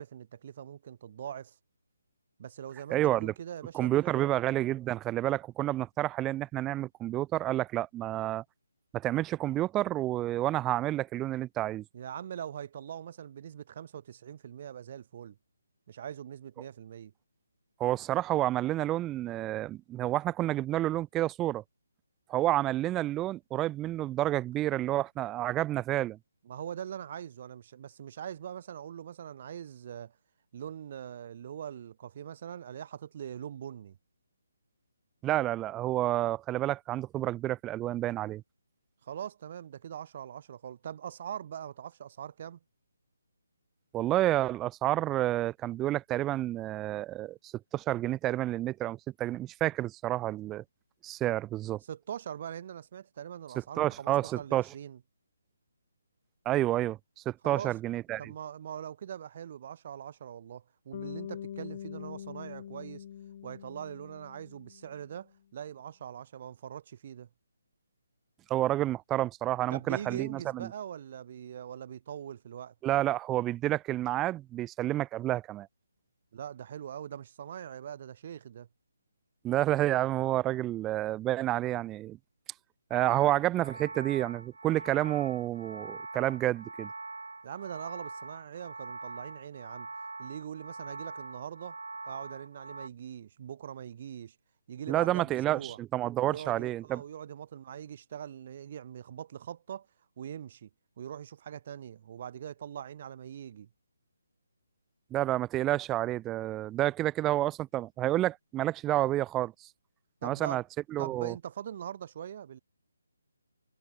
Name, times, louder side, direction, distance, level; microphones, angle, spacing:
voice 1, 0.0-1.6 2.4-4.3 11.9-15.4 15.9-17.1 26.4-30.2 30.5-34.0 39.0-42.6 51.8-55.0 57.4-57.7 58.2-63.0 63.4-67.3 69.7-72.7 76.3-78.7 87.4-89.9 90.2-91.8 92.0-94.3 94.7-95.8 96.2-99.9 100.2-100.7 101.0-103.7 110.2-110.6 111.0-112.6, right 9 dB, 40° right, 3.5 m, -42 dB
voice 2, 2.9-3.3 3.7-8.4 8.9-11.8 17.8-21.6 22.3-26.2 35.2-38.4 43.9-50.6 51.0-51.8 53.8-54.6 56.5-57.0 57.3-58.3 68.5-70.7 72.8-75.7 79.4-82.2 82.9-86.9 94.9-97.0 105.1-109.5 110.2-110.6 110.9-111.4, right 14 dB, 15° right, 0.6 m, -29 dB
Bass guitar, 60.9-65.2, left 10 dB, 40° left, 2.8 m, -44 dB
sound 1, 82.9-92.9, right 3 dB, 80° right, 2.2 m, -43 dB
figure-of-eight pair, 150°, 0 cm